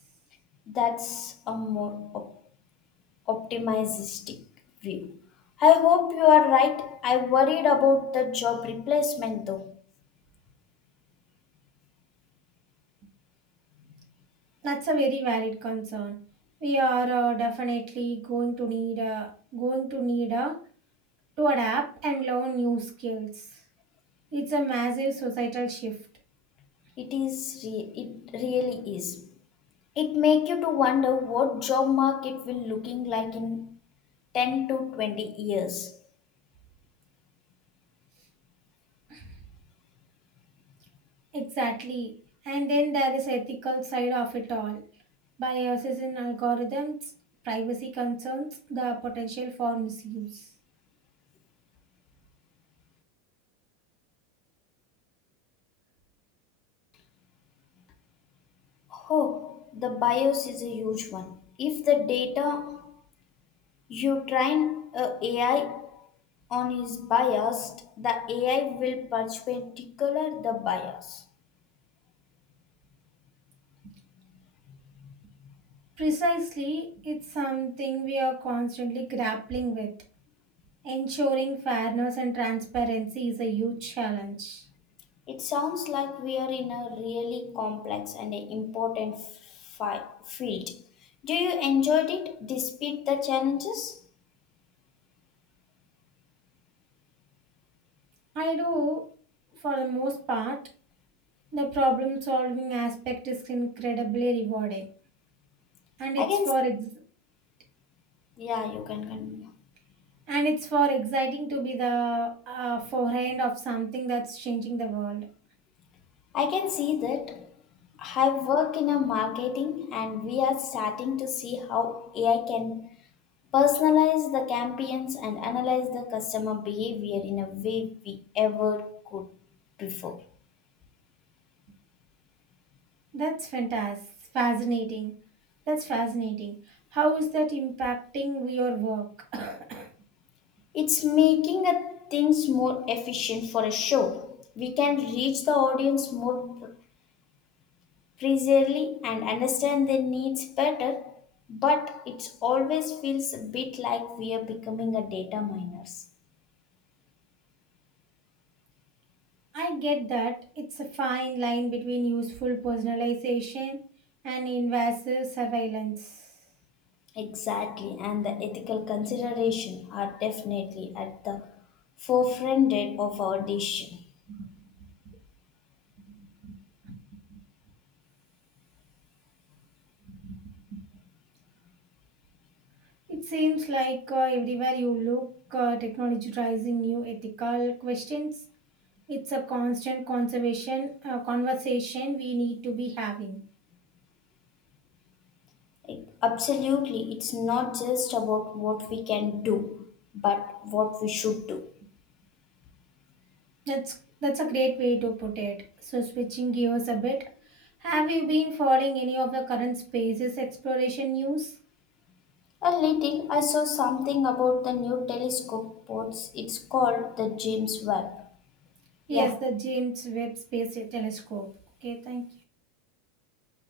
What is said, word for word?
That's a more op- optimistic view. I hope you are right. I worried about the job replacement though. That's a very valid concern. We are uh, definitely going to need a, going to need a, to adapt and learn new skills. It's a massive societal shift. It is re- it really is. It make you to wonder what job market will looking like in ten to twenty years. Exactly. And then there is ethical side of it all. Biases in algorithms, privacy concerns, the potential for misuse. Oh, the BIOS is a huge one. If the data you train a AI on is biased, the A I will perpendicular the bias. Precisely, it's something we are constantly grappling with. Ensuring fairness and transparency is a huge challenge. It sounds like we are in a really complex and a important fi- field. Do you enjoy it despite the challenges? I do, for the most part, the problem solving aspect is incredibly rewarding. And I it's can, for ex- yeah, you can continue. and it's for exciting to be the uh, forehand of something that's changing the world. I can see that. I work in a marketing and we are starting to see how A I can personalize the campaigns and analyze the customer behavior in a way we ever could before. That's fantastic, fascinating. That's fascinating. How is that impacting your work? It's making a things more efficient for a show. We can reach the audience more pr- precisely and understand their needs better, but it always feels a bit like we are becoming a data miners. I get that it's a fine line between useful personalization and invasive surveillance. Exactly, and the ethical consideration are definitely at the forefront of our decision. It seems like uh, everywhere you look, uh, technology raising new ethical questions. It's a constant conservation uh, conversation we need to be having. It- absolutely, it's not just about what we can do, but what we should do. That's that's a great way to put it. So switching gears a bit, have you been following any of the current spaces exploration news? A little, I saw something about the new telescope pods. It's called the James Webb. Yes, Yeah. the James Webb Space Telescope. Okay, thank you.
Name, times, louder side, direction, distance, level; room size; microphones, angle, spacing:
voice 1, 0.7-2.4 3.3-4.4 4.8-5.2 5.6-9.8 27.0-29.3 30.0-33.7 34.3-35.9 58.9-62.9 63.9-66.1 66.5-71.2 85.3-89.3 89.8-90.8 91.2-94.0 106.2-106.5 108.4-109.5 116.3-117.5 118.0-122.9 123.5-129.3 129.8-130.2 140.7-146.8 148.2-151.2 151.5-156.0 167.2-171.5 172.0-174.0 195.9-201.7 212.6-218.3 219.1-219.4, left 7 dB, 35° left, 0.5 m, -27 dB
voice 2, 14.6-16.2 16.6-20.5 21.4-23.3 24.3-25.9 39.1-39.3 41.3-42.1 42.4-44.8 45.4-47.0 47.4-50.4 76.0-79.9 80.8-84.6 98.4-99.0 99.6-100.6 101.5-104.9 106.0-106.9 110.3-115.2 133.1-134.0 134.3-135.1 135.7-136.5 136.9-139.1 139.3-139.9 159.5-163.8 164.2-166.1 174.3-174.4 174.8-174.9 176.1-176.2 176.4-176.5 176.8-177.0 177.3-177.4 180.1-180.4 180.7-180.8 183.1-185.2 185.5-188.3 189.1-193.4 203.7-203.8 204.2-205.6 205.8-207.2 207.8-211.5 219.1-221.5 221.8-222.2, right 2 dB, 45° right, 1.9 m, -28 dB
5.3 x 2.5 x 2.5 m
supercardioid pair, 145°, 0 cm